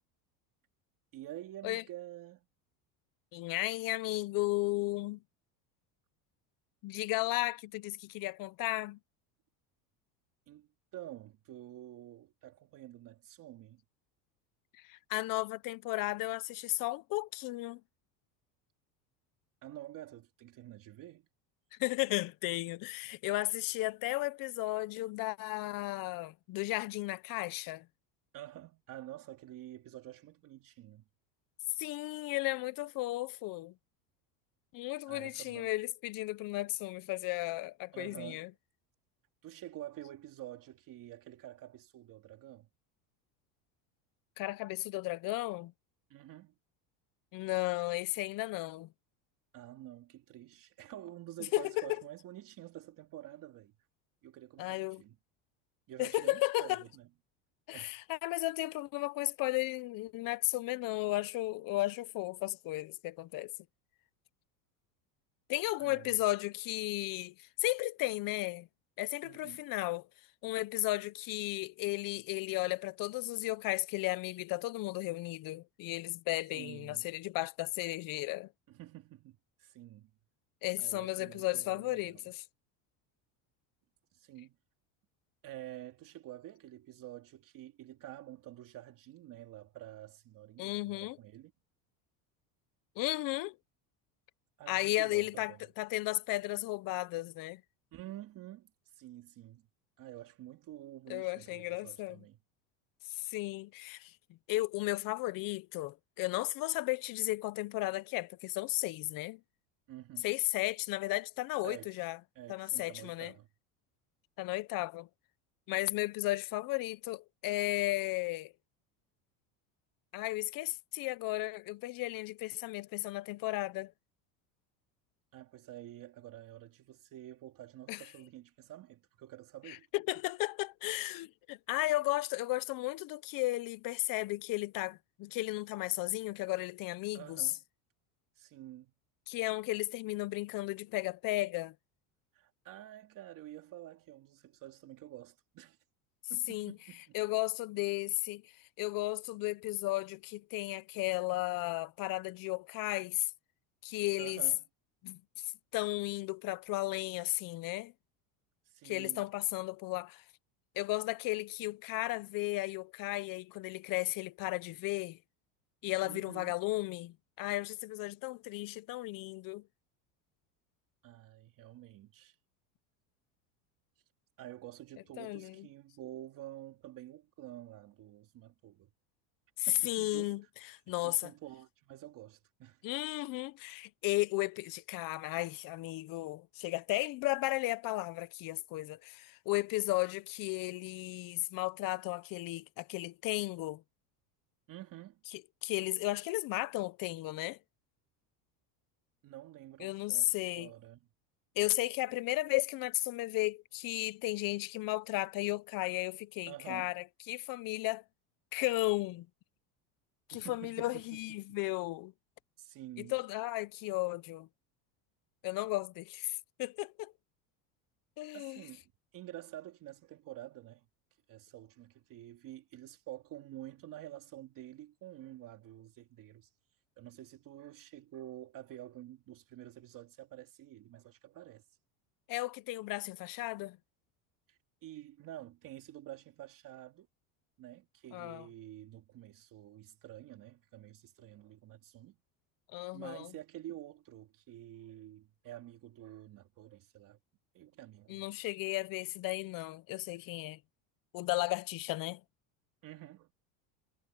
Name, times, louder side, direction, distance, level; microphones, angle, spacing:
voice 1, 1.1-2.4 10.5-13.8 19.6-21.3 28.3-31.0 35.1-35.7 37.9-38.5 39.4-42.7 46.1-46.5 49.5-53.7 54.2-55.2 55.9-57.1 57.7-58.0 65.8-66.2 69.2-69.6 76.5-77.1 78.7-80.1 80.8-82.2 84.1-84.6 85.4-91.5 94.6-95.6 97.9-99.6 100.0-102.4 109.9-110.3 111.6-112.1 112.3-113.5 125.3-129.9 137.1-137.6 138.3-138.9 142.3-145.8 146.3-147.2 154.2-154.7 158.6-159.3 166.0-166.5 171.0-172.4 174.4-178.9 179.7-180.4 181.0-182.8 194.7-195.2 199.2-201.1 206.5-206.9 210.3-211.2 211.5-211.6 212.6-213.2 218.3-218.8 219.1-220.9 221.3-226.5 227.0-231.6 234.5-237.1 237.6-242.2 242.9-247.2 247.5-248.3 252.8-253.3, right 14 dB, 45° right, 2.9 m, -49 dB
voice 2, 3.3-5.2 6.8-9.0 14.8-17.8 21.8-27.9 31.8-33.7 34.7-38.5 44.4-45.7 47.3-48.9 51.5-51.8 54.6-55.0 56.0-56.8 57.7-63.5 65.5-68.7 69.0-70.1 70.4-78.5 80.6-82.4 90.6-91.2 93.0-93.6 94.7-97.6 101.1-102.2 103.1-104.1 104.5-109.4 110.2-112.2 112.5-113.3 114.4-115.1 115.7-118.5 120.1-123.9 127.9-128.0 129.7-137.5 139.3-141.7 146.5-146.8 147.1-148.5 148.8-153.3 153.8-154.4 155.0-157.9 158.8-160.2 160.8-165.2 165.8-169.7 175.2-175.7 179.6-180.4 180.7-181.3 182.8-193.8 195.3-197.6 199.8-200.7 201.6-208.0 208.5-209.3 210.3-212.1 213.0-214.5 215.4-217.1 218.2-218.6 232.3-233.8 238.1-238.5 242.7-243.3 248.1-250.6 251.1-252.2, left 19 dB, 45° left, 0.9 m, -34 dB
cardioid pair, 140°, 46 cm